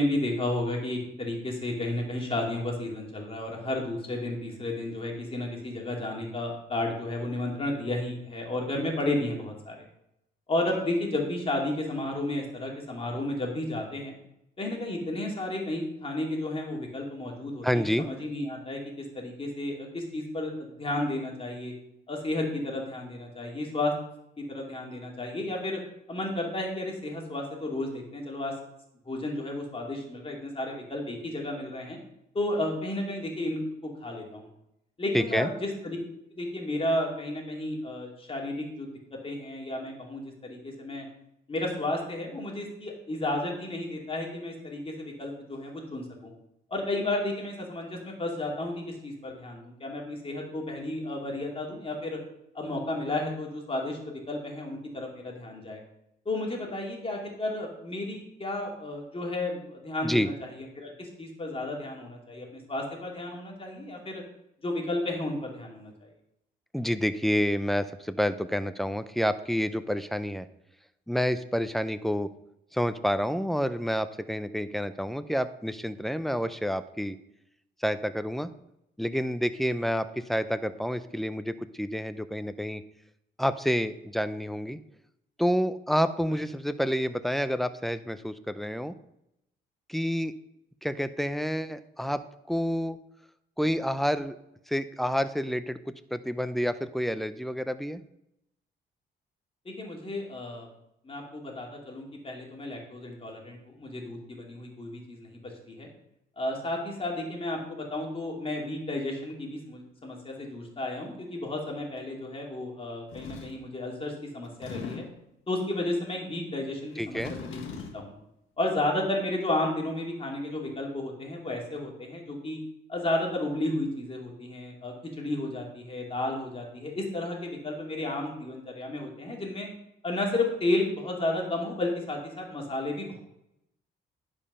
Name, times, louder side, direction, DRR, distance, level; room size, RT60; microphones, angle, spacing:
voice 1, 0.0-9.8 10.5-14.2 14.6-21.7 22.1-23.9 24.4-25.8 26.1-28.5 29.0-32.0 32.3-34.5 35.0-36.0 36.3-38.9 39.2-41.1 41.5-46.3 46.7-52.2 52.5-55.8 56.2-64.2 64.6-66.1 99.6-100.7 101.0-105.4 105.7-105.9 106.4-115.1 115.5-118.1 118.6-122.6 122.9-129.7 130.0-133.2, left 1 dB, 30° left, 0 dB, 3.0 m, -32 dB
voice 2, 17.6-18.1 35.1-35.5 60.0-60.3 66.7-70.5 71.1-72.3 72.7-77.2 77.8-78.5 79.0-82.8 83.4-84.8 85.4-88.9 89.9-90.3 90.8-93.0 93.6-94.4 94.7-95.8 96.1-98.0 117.0-117.3, equal, ahead, 12 dB, 0.6 m, -29 dB
chair plastic drag across stone or concrete floor, 113.1-113.6 114.4-115.3 116.9-118.1, left 5 dB, 90° left, 1.6 m, -40 dB
11.0 x 5.3 x 5.6 m, 0.82 s
cardioid pair, 90°, 20 cm